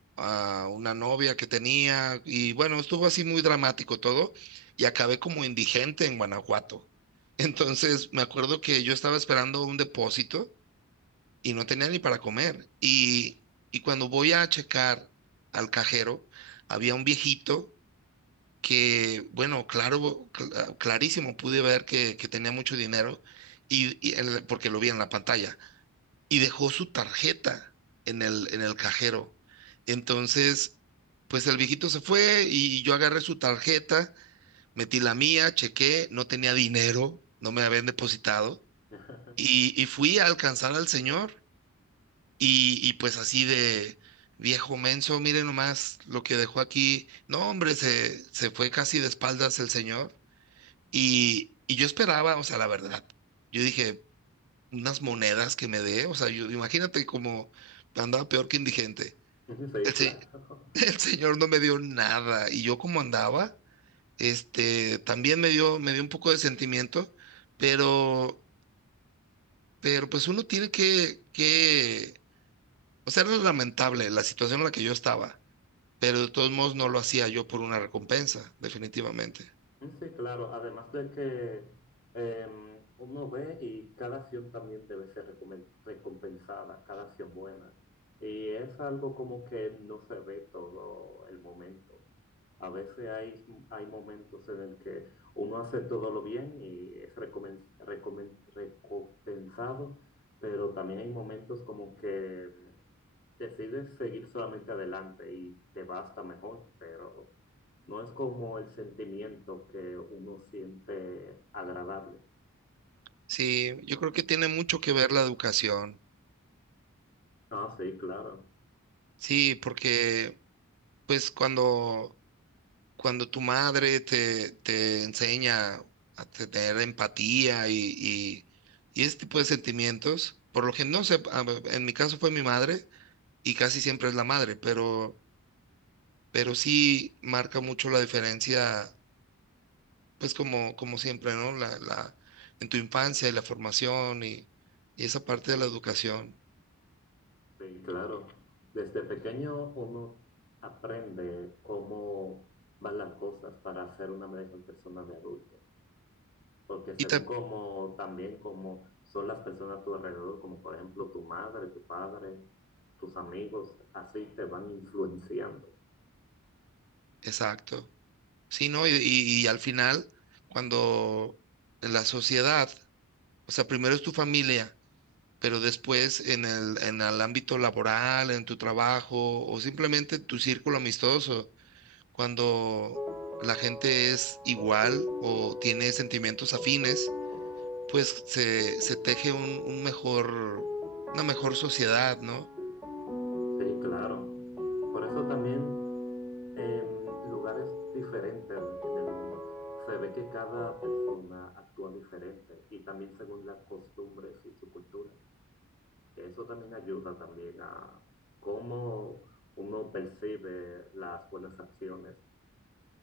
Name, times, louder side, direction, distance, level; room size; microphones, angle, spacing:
voice 1, 0.2-6.8 7.4-10.5 11.4-13.3 13.7-15.1 15.5-17.7 18.6-25.7 26.3-27.7 28.1-29.3 29.6-30.7 31.3-34.1 34.8-37.2 37.4-38.6 39.4-41.3 42.4-43.9 44.4-50.1 50.9-53.0 53.5-54.0 54.7-59.1 59.8-60.1 60.7-63.5 64.2-68.4 69.8-72.1 73.1-75.4 76.0-79.5 113.3-116.0 119.2-120.3 121.1-122.1 123.0-125.8 126.2-128.4 129.0-132.8 133.4-135.1 136.3-138.9 140.2-142.1 142.4-144.4 145.0-146.3 157.1-157.2 167.2-167.9 168.5-170.0 170.5-171.3 171.8-172.7 173.5-174.7 175.4-181.4 182.2-183.0 183.4-187.1 187.9-190.6 191.1-192.5, right 9 dB, 85° right, 0.4 m, -27 dB
voice 2, 38.9-39.4 59.5-60.8 79.8-81.8 82.1-87.7 88.2-92.0 92.6-100.0 100.4-102.7 103.4-107.3 107.9-112.2 117.5-118.4 147.6-148.4 148.7-150.2 150.6-152.4 152.8-155.6 156.7-162.4 163.0-165.7 178.9-179.0 193.6-194.5 194.9-195.8 196.6-199.4 199.8-205.2 206.2-208.0 208.4-209.3 209.6-212.2, left 2 dB, 45° left, 1.9 m, -40 dB
sound 1, 182.9-201.2, left 2 dB, 5° right, 0.9 m, -37 dB
18.0 x 7.1 x 3.7 m
head